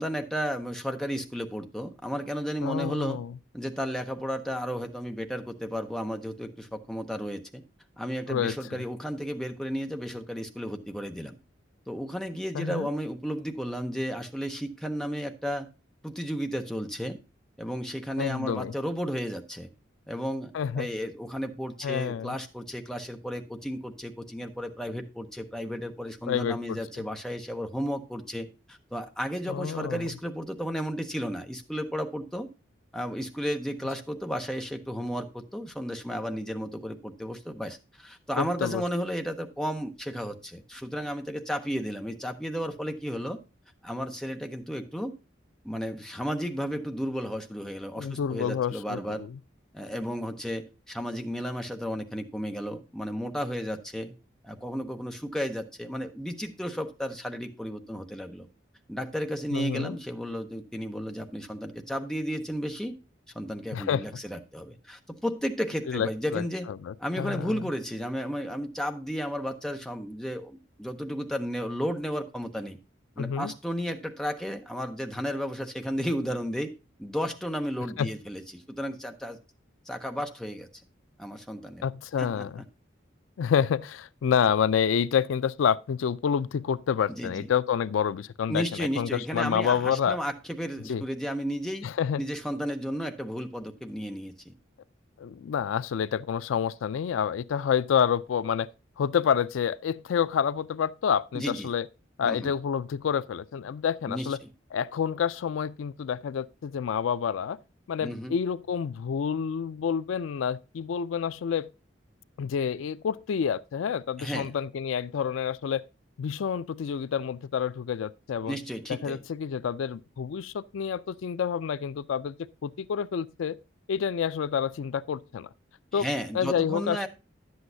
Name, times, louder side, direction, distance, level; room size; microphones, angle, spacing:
voice 1, 0.0-3.2 3.5-7.6 8.0-11.4 11.9-15.7 16.0-17.2 17.6-19.7 20.1-32.5 32.9-43.4 43.8-45.1 45.6-49.2 49.7-54.1 54.4-58.5 58.9-63.0 63.3-66.7 67.0-72.8 73.2-76.7 77.0-79.4 79.9-80.7 81.2-81.8 82.2-82.6 87.1-87.5 88.5-91.9 92.2-94.5 101.3-101.7 102.2-102.5 104.1-104.5 108.0-108.3 114.2-114.5 118.5-119.2 125.9-127.1, equal, 5° left, 0.7 m, -33 dB
voice 2, 2.6-3.4 8.3-8.8 12.5-12.9 18.2-18.7 20.5-20.9 21.8-22.4 26.3-26.8 29.5-30.0 38.4-38.8 48.0-49.4 59.5-60.0 63.7-64.2 65.9-66.4 66.8-67.6 73.2-73.5 78.0-78.1 81.8-82.6 83.4-90.2 90.9-91.0 91.8-92.2 95.2-98.7 99.0-101.9 102.2-104.4 104.7-107.6 107.9-111.7 112.4-115.8 116.2-118.6 118.9-122.4 122.6-123.6 123.9-125.5 125.9-126.1 126.3-127.1, left 7 dB, 90° left, 0.4 m, -28 dB
10.5 x 8.0 x 2.6 m
head